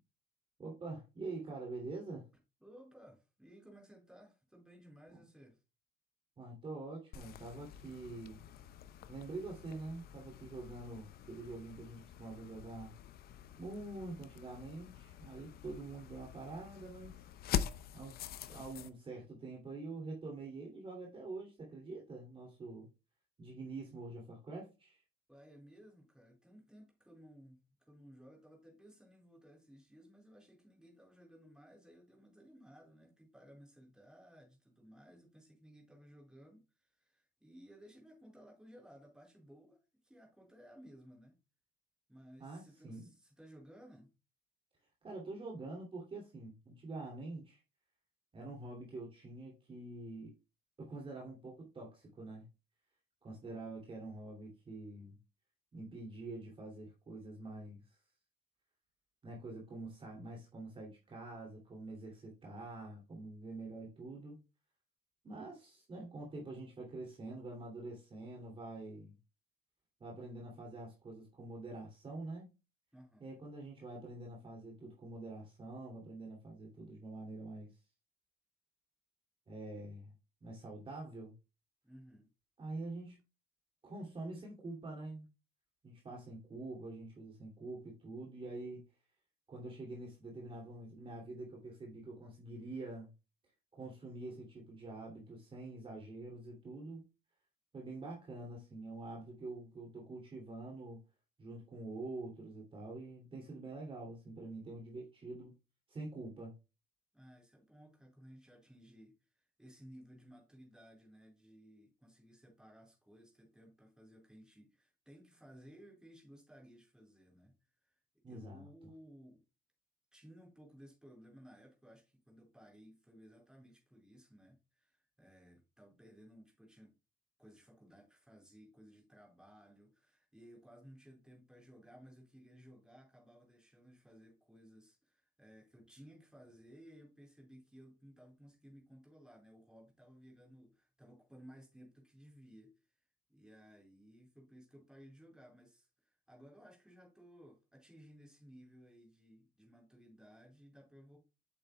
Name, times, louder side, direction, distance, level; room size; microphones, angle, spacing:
voice 1, 0.6-2.3 5.1-5.2 6.4-8.4 9.1-12.9 13.6-17.3 17.9-18.2 18.5-22.9 23.4-25.0 42.4-43.1 45.0-47.6 48.3-50.3 50.8-52.5 53.2-55.2 55.7-58.0 59.2-64.4 65.2-69.2 70.0-72.5 73.2-77.7 79.5-80.1 80.4-81.3 82.6-83.2 83.8-85.3 85.8-88.8 89.5-93.1 93.7-97.0 97.7-101.0 101.4-105.5 105.9-106.5 118.2-118.7, right 2 dB, 30° right, 2.6 m, -46 dB
voice 2, 2.6-5.6 25.3-39.8 40.0-41.3 42.1-44.1 72.9-73.4 81.8-82.3 107.1-117.5 117.8-118.0 118.3-119.4 120.1-126.9 127.4-142.7 143.3-151.2, equal, 5° right, 4.4 m, -59 dB
sound 1, 7.1-18.9, left 9 dB, 65° left, 0.7 m, -45 dB
8.3 x 7.8 x 2.2 m
cardioid pair, 110°, 17 cm